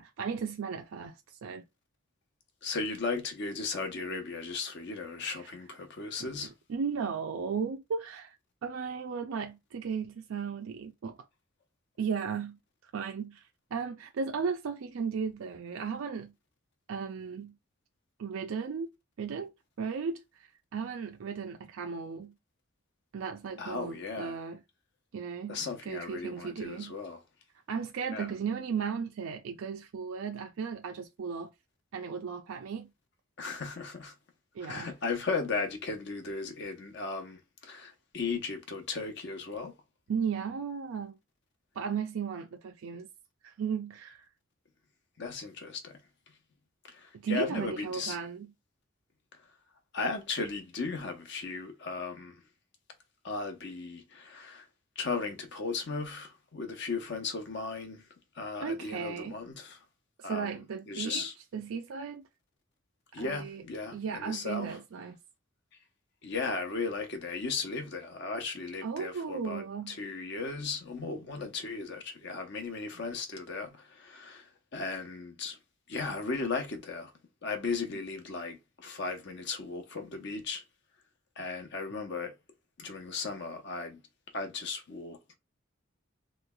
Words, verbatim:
I need to smell it first, so... So you'd like to go to Saudi Arabia just for, you know, shopping purposes? No. I would like to go to Saudi, but... Yeah, fine. Um, there's other stuff you can do, though. I haven't, um, ridden? Ridden? Rode? I haven't ridden a camel. And that's like... Oh, yeah. The, you know, that's something I really want to do, do as well. I'm scared, yeah. though, because you know when you mount it, it goes forward. I feel like I just fall off. And it would laugh at me. Yeah. I've heard that you can do those in um, Egypt or Turkey as well. Yeah. But I mostly want the perfumes. That's interesting. Do yeah, you I've have never any been to... plan? I actually do have a few. Um, I'll be traveling to Portsmouth with a few friends of mine uh, okay. at the end of the month. So, um, like, the beach, just... the seaside? Yeah, I... yeah. Yeah, I've seen that, it's nice. Yeah, I really like it there. I used to live there. I actually lived oh. there for about two years, or more, more than two years, actually. I have many, many friends still there. And, yeah, I really like it there. I basically lived, like, five minutes walk from the beach. And I remember during the summer, I'd, I'd just walk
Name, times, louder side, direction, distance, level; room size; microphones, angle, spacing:
voice 1, 0.0-1.6 6.2-8.4 8.6-11.2 12.0-12.6 12.9-16.3 16.9-17.6 18.2-18.9 19.2-19.5 19.8-22.3 23.1-24.6 25.1-27.0 27.7-31.5 31.9-32.9 34.6-34.9 40.1-41.2 41.8-43.1 43.4-44.2 47.1-48.5 58.6-59.4 60.2-61.3 61.5-62.2 63.1-63.6 63.9-65.2 68.8-70.0, right 6 dB, 85° right, 0.4 m, -35 dB
voice 2, 2.6-6.5 23.6-24.4 25.5-27.2 28.1-28.3 33.4-34.1 34.6-39.7 45.2-46.0 46.9-48.2 49.9-52.4 53.2-54.7 55.0-58.0 58.3-59.8 60.2-60.5 60.9-61.3 63.1-64.8 66.2-75.6 75.9-77.1 77.4-80.6 81.4-82.3 82.8-84.0 84.3-85.2, left 4 dB, 55° left, 0.8 m, -36 dB
3.2 x 3.2 x 2.2 m
head